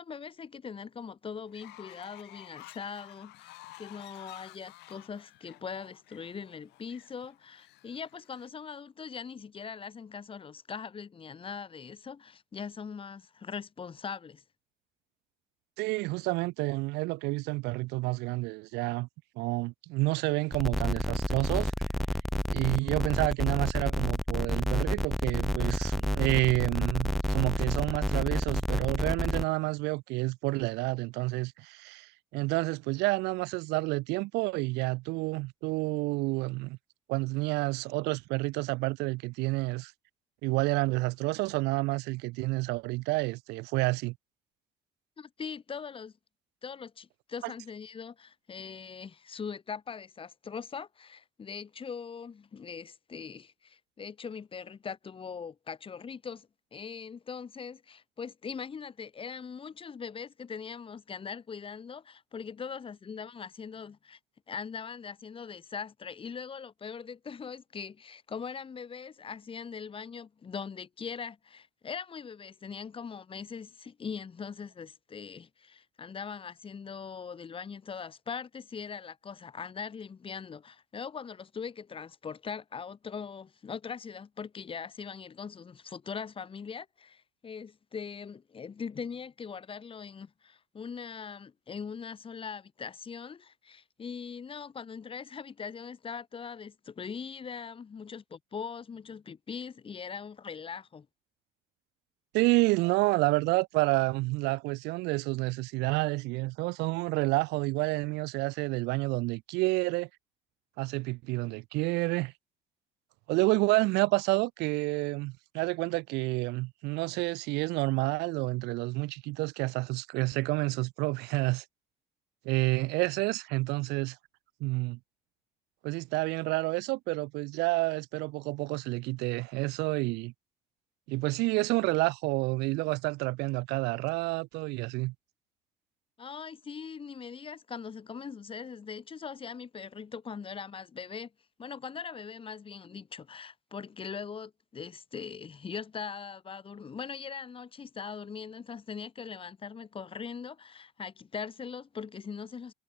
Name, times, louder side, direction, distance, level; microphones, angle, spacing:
voice 1, 0.0-14.4 45.2-46.1 46.6-64.2 64.5-101.1 136.2-141.3 141.6-152.7, left 6 dB, 30° left, 1.8 m, -41 dB
Fowl, 1.5-8.5, left 20 dB, 90° left, 3.0 m, -52 dB
voice 2, 15.8-19.1 19.4-21.7 22.0-22.1 22.5-36.8 37.1-39.9 40.4-44.1 102.3-110.1 110.8-112.3 113.3-121.6 122.5-124.2 124.6-125.0 125.8-130.3 131.1-135.1, right 23 dB, 85° right, 0.4 m, -29 dB
sound 1, 20.5-29.4, equal, ahead, 0.3 m, -29 dB
cardioid pair, 110°, 17 cm